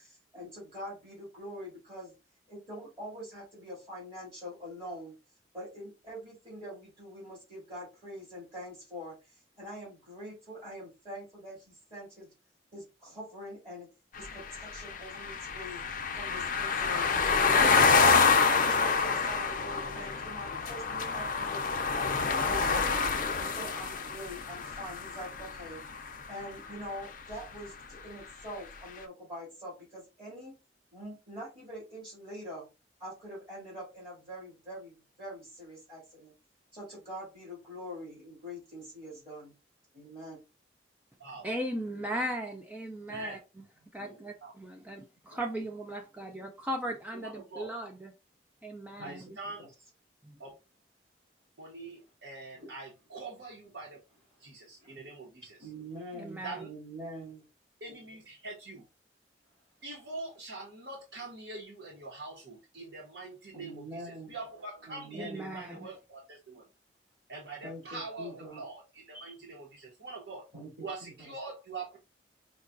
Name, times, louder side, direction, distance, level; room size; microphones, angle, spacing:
voice 1, 0.0-2.1 2.5-5.1 5.5-12.3 12.7-13.9 14.2-15.8 16.1-17.1 17.5-22.9 23.4-25.8 26.3-30.5 30.9-32.7 33.0-36.3 36.7-39.5 39.9-40.4 49.0-49.7 52.6-52.7 54.8-54.9 55.6-57.5 63.5-64.3 64.9-65.5 67.6-68.6 70.5-71.3, equal, 30° right, 2.3 m, -44 dB
sound 1, 14.2-26.2, left 5 dB, 50° left, 0.5 m, -27 dB
voice 2, 41.4-43.4 43.9-48.1 48.6-49.3 50.2-50.4 56.1-56.6 65.1-65.8 69.1-69.3, right 1 dB, 10° right, 0.3 m, -37 dB
voice 3, 44.0-44.5 45.3-45.5 47.1-47.7 49.0-49.7 50.4-50.5 51.6-54.0 54.4-55.7 56.4-56.7 57.8-58.9 59.8-66.7 67.3-70.5 70.8-72.0, right 3 dB, 85° right, 1.0 m, -44 dB
5.4 x 2.2 x 2.4 m
head